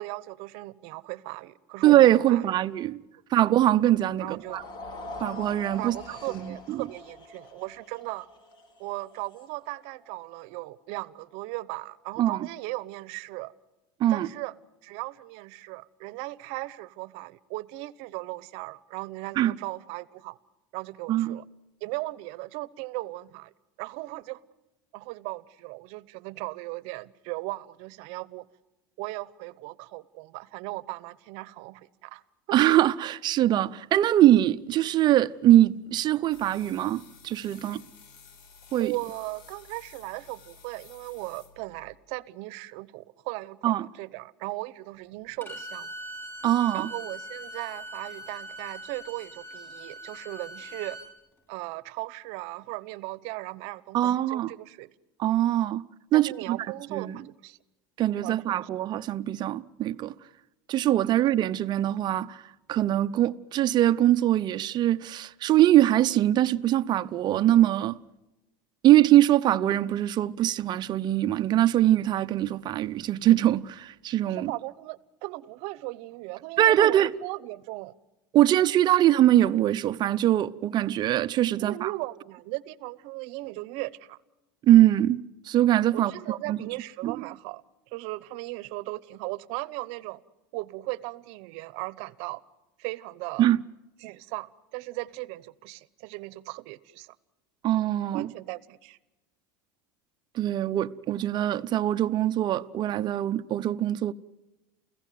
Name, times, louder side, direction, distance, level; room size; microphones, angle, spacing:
voice 1, 0.0-2.5 4.2-4.6 5.8-8.3 8.8-13.5 14.1-14.5 14.8-20.4 20.7-21.4 21.8-23.5 23.8-24.4 24.9-28.5 29.0-32.2 32.5-32.8 38.8-45.9 46.7-51.0 51.5-54.9 56.1-57.6 58.2-58.7 74.3-77.9 81.6-84.2 85.9-90.2 90.5-92.4 92.8-93.5 94.0-97.2 98.1-99.0, right 21 dB, 65° right, 1.0 m, -37 dB
voice 2, 1.8-3.0 3.3-4.6 5.2-6.0 6.7-6.9 12.2-12.4 14.0-14.3 19.4-19.5 21.1-21.4 32.5-37.8 38.7-38.9 43.6-43.9 46.4-46.9 53.9-54.5 55.2-55.8 56.1-56.6 56.9-57.2 58.0-60.1 60.7-62.4 62.7-68.0 68.8-74.5 76.6-77.1 78.3-81.9 84.6-86.7 87.0-87.2 93.4-93.6 97.6-98.3 100.3-104.1, right 13 dB, 40° right, 0.8 m, -22 dB
sound 1, 4.3-10.6, left 2 dB, 45° left, 3.6 m, -44 dB
sound 2, 36.3-42.0, left 5 dB, 75° left, 4.3 m, -53 dB
Bowed string instrument, 45.4-51.1, equal, 20° left, 6.6 m, -41 dB
29.0 x 16.0 x 9.4 m
supercardioid pair, 110°, 11 cm